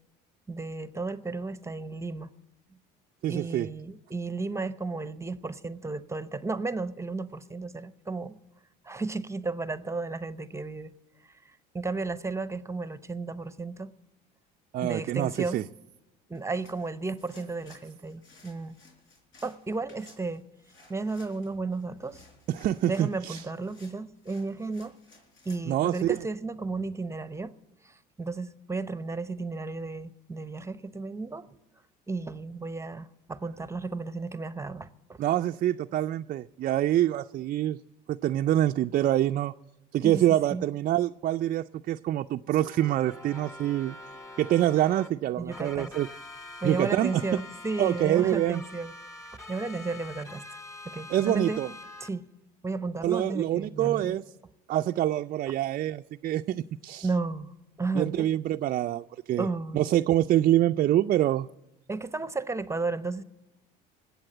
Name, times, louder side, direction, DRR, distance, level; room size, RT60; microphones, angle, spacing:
voice 1, 0.5-2.3 3.3-8.4 8.8-10.9 11.7-13.9 14.8-15.6 16.3-18.7 19.4-20.4 20.9-22.2 22.9-24.9 25.4-27.5 27.8-31.5 32.1-35.2 40.0-40.6 45.4-45.9 46.6-48.9 49.3-50.4 50.8-51.7 52.0-52.3 52.6-54.2 57.0-57.5 57.8-58.3 59.4-59.8 61.9-63.2, right 3 dB, 15° right, 14 dB, 0.8 m, -33 dB
voice 2, 3.2-3.7 14.7-15.6 22.5-23.4 25.7-26.2 35.2-37.8 38.1-39.5 39.9-44.0 44.4-46.1 46.6-47.2 47.8-48.6 51.1-51.7 53.0-54.2 54.7-57.1 57.9-59.5 59.7-61.5, right 13 dB, 45° right, 7 dB, 0.4 m, -26 dB
sound 1, 16.3-25.7, left 2 dB, 75° left, 4.6 m, -57 dB
sound 2, 42.5-45.1 45.5-52.1, left 2 dB, 15° left, 2.1 m, -45 dB
20.0 x 8.4 x 7.9 m, 1.0 s
supercardioid pair, 85°, 20 cm